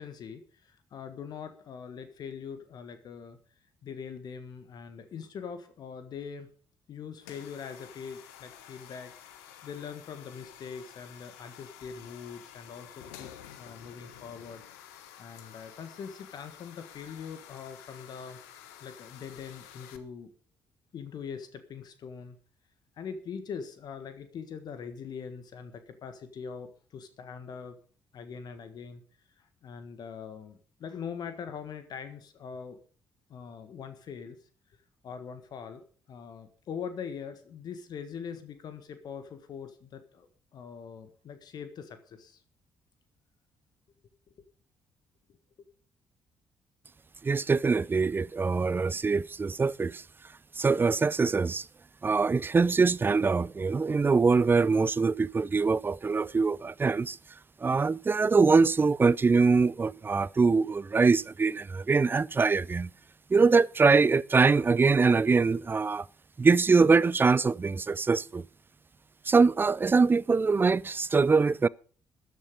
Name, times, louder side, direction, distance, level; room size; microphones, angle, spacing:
voice 1, 0.0-3.4 3.8-6.5 6.9-9.1 9.6-18.4 18.8-20.3 20.9-22.4 23.0-27.8 28.1-29.0 29.4-32.8 33.3-34.8 35.0-42.4 45.6-45.7, left 6 dB, 55° left, 1.6 m, -42 dB
sound 1, 7.2-20.0, left 10 dB, 75° left, 1.2 m, -50 dB
voice 2, 47.2-50.0 50.6-51.7 52.0-57.2 57.6-62.9 63.3-66.1 66.4-68.4 69.3-71.7, right 4 dB, 25° right, 0.5 m, -23 dB
13.5 x 11.0 x 5.2 m
figure-of-eight pair, 45°, 8 cm